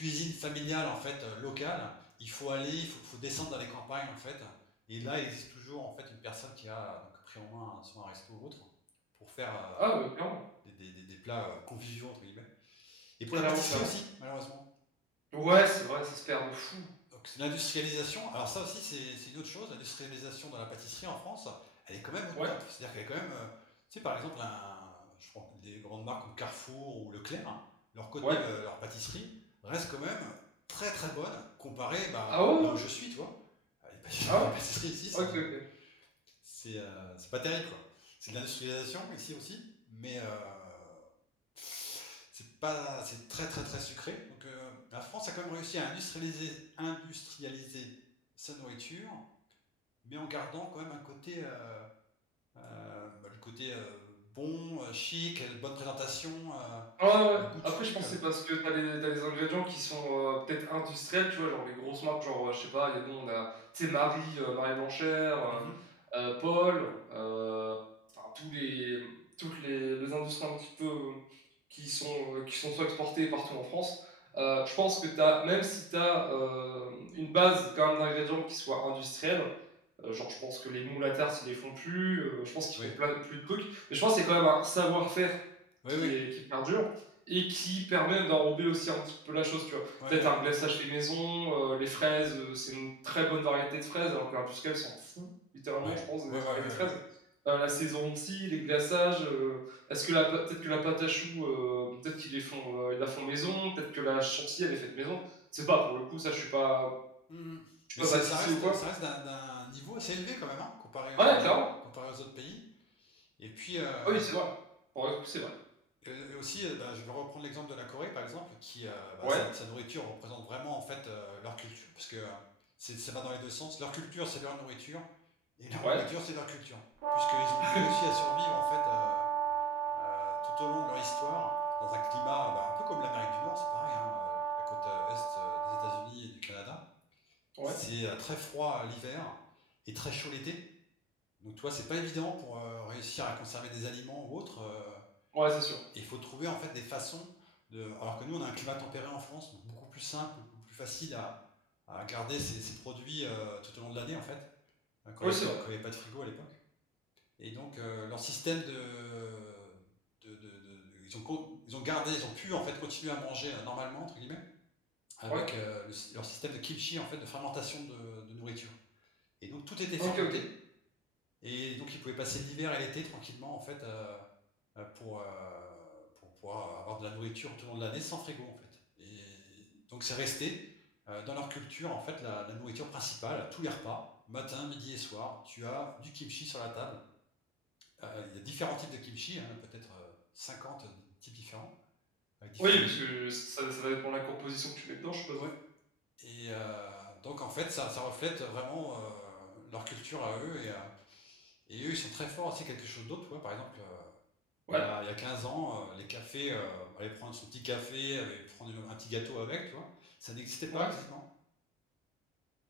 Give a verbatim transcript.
cuisine familiale en fait euh, locale, il faut aller, il faut, faut descendre dans les campagnes en fait. Et là, il existe toujours en fait une personne qui a donc, pris en main soit un resto ou autre pour faire euh, ah, oui, des, des, des plats euh, conviviaux entre guillemets. Et pour la pâtisserie aussi, malheureusement. Ouais, c'est vrai, ça se perd de fou. Donc l'industrialisation, alors ça aussi c'est une autre chose, l'industrialisation dans la pâtisserie en France, elle est quand même au ouais. top. C'est-à-dire qu'elle est quand même, euh, tu sais par exemple, un, je prends des grandes marques comme Carrefour ou Leclerc, hein, leur côté, ouais. euh, leur pâtisserie reste quand même très très bonne comparée bah, ah ouais. là où je suis, tu vois. Les pâtisseries, ah ouais. pâtisseries ici, c'est okay, okay. c'est euh, pas terrible quoi. C'est de l'industrialisation ici aussi, mais euh, c'est pas, c'est très très très sucré. Donc euh, la France a quand même réussi à industrialiser, industrialiser sa nourriture, mais en gardant quand même un côté, euh, euh, le côté euh, bon, chic, bonne présentation. Euh, ah ouais. Après je pense que c'est parce que t'as des, t'as des ingrédients qui sont euh, peut-être industriels, tu vois, genre les grosses marques, genre je sais pas, il y a nous on a, tu sais Marie, euh, Marie Blanchère, mm-hmm. euh, Paul, euh, enfin tous les, toutes les, les industries un petit peu qui sont, qui sont soit exportées partout en France. Euh, je pense que t'as, même si tu as euh, une base quand même d'ingrédients qui soient industriels, euh, genre je pense que les moules à terre s'ils les font plus, euh, je pense qu'ils oui. font plein plus de trucs, mais je pense que c'est quand même un savoir-faire oui, qui, oui. Est, qui perdure et qui permet d'enrober aussi un petit peu la chose, tu vois. Ouais. Peut-être un glaçage fait maison, euh, les fraises, c'est une très bonne variété de fraises, alors que l'industriel s'en fout, littéralement ouais. je pense, des ouais, variétés ouais, de fraises. Euh, la saison aussi, les glaçages, euh, est-ce que la, peut-être que la pâte à choux, euh, peut-être qu'ils les font, euh, ils la font maison, peut-être que la chantilly elle est faite maison, c'est pas, pour le coup ça je suis pas... Mmh. Je suis pas ça, ça reste, ou quoi. Ça reste d'un niveau assez élevé quand même, hein, comparé, ouais, aux, comparé aux autres pays. Et puis... Euh, oui c'est vrai, pour le coup c'est vrai. Et aussi, bah, je vais reprendre l'exemple de la Corée par exemple, qui, euh, bah, ouais. sa, sa nourriture représente vraiment en fait euh, leur culture, parce que euh, ça va dans les deux sens, leur culture c'est leur nourriture, et leur ouais. nourriture, c'est leur culture. Puisqu'ils ont réussi à survivre en fait, euh, euh, tout au long de leur histoire, dans un climat bah, un peu comme l'Amérique du Nord, c'est pareil, hein, la côte est euh, des États-Unis et du Canada. Ouais. C'est euh, très froid l'hiver et très chaud l'été. Donc tu vois, c'est pas évident pour euh, réussir à conserver des aliments ou autres. Euh, ouais, c'est sûr. Et il faut trouver en fait des façons de. Alors que nous, on a un climat tempéré en France, donc beaucoup plus simple, beaucoup plus facile à, à garder ces, ces produits euh, tout au long de l'année en fait. Quand oui, il n'y avait pas de frigo à l'époque. Et donc, euh, leur système de, de, de, de ils, ont, ils ont gardé, ils ont pu en fait continuer à manger euh, normalement, entre guillemets, avec ouais. euh, le, leur système de kimchi, en fait, de fermentation de, de nourriture. Et donc, tout était fermenté. Okay, okay. Et donc, ils pouvaient passer l'hiver et l'été tranquillement, en fait, euh, pour, euh, pour pouvoir avoir de la nourriture tout au long de l'année sans frigo, en fait. Et donc, c'est resté euh, dans leur culture, en fait, la, la nourriture principale, tous les repas. Matin, midi et soir, tu as du kimchi sur la table. Euh, il y a différents types de kimchi, hein, peut-être euh, cinquante types différents. Oui, parce que ça, ça va dépendre de la composition que tu mets dedans, je suppose. Ouais. Et euh, donc en fait, ça, ça reflète vraiment euh, leur culture à eux. Et, euh, et eux, ils sont très forts aussi quelque chose d'autre. Par exemple, euh, ouais. il, y a, il y a quinze ans, euh, les cafés, euh, aller prendre son petit café, aller prendre un petit gâteau avec, tu vois, ça n'existait pas, ouais. exactement.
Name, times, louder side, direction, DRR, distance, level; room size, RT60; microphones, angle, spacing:
voice 1, 0.0-4.5 4.9-8.6 9.2-9.9 10.8-14.6 17.2-27.5 27.9-29.3 29.6-30.4 30.7-33.3 33.8-35.5 35.7-36.1 36.4-39.6 39.9-41.1 41.6-47.9 48.4-49.2 50.0-51.9 52.5-56.8 57.3-58.1 65.5-65.8 82.8-82.9 85.8-86.2 90.0-90.3 95.8-96.0 96.2-97.0 107.3-111.6 112.0-112.6 113.0-114.3 116.0-122.4 122.8-125.0 125.6-126.8 127.1-129.3 129.9-136.8 137.6-139.3 139.9-140.6 141.4-145.0 145.9-150.3 150.6-151.3 151.9-154.4 155.0-156.5 157.4-159.8 160.2-164.4 165.2-168.7 169.4-170.4 171.4-174.2 174.8-176.1 176.4-178.7 179.0-180.7 181.1-184.0 184.3-187.0 188.0-191.7 192.4-193.1 195.4-195.5 196.2-204.1 204.7-211.2, left 2 dB, 35° left, 2 dB, 0.5 m, -41 dB
voice 2, 9.8-10.4 13.4-13.9 15.3-16.9 22.4-22.5 28.2-28.4 32.3-32.8 34.3-34.5 35.1-35.4 57.0-65.6 66.1-67.8 68.3-69.1 69.4-71.4 71.7-79.5 80.0-85.3 86.0-86.3 86.5-86.8 87.3-95.3 95.6-96.9 97.4-105.2 105.5-106.9 108.0-108.7 111.2-111.7 114.0-114.4 114.9-115.5 119.2-119.4 125.8-126.0 127.6-127.8 137.6-137.7 145.3-145.8 155.2-155.5 165.3-165.4 170.0-170.3 192.6-195.4 204.7-204.8 210.7-210.9, right 2 dB, 50° right, -2 dB, 1.1 m, -32 dB
Brass instrument, 127.0-136.0, right 7 dB, 90° right, 0.6 m, -33 dB
3.2 x 2.0 x 3.0 m, 0.68 s
cardioid pair, 110°, 17 cm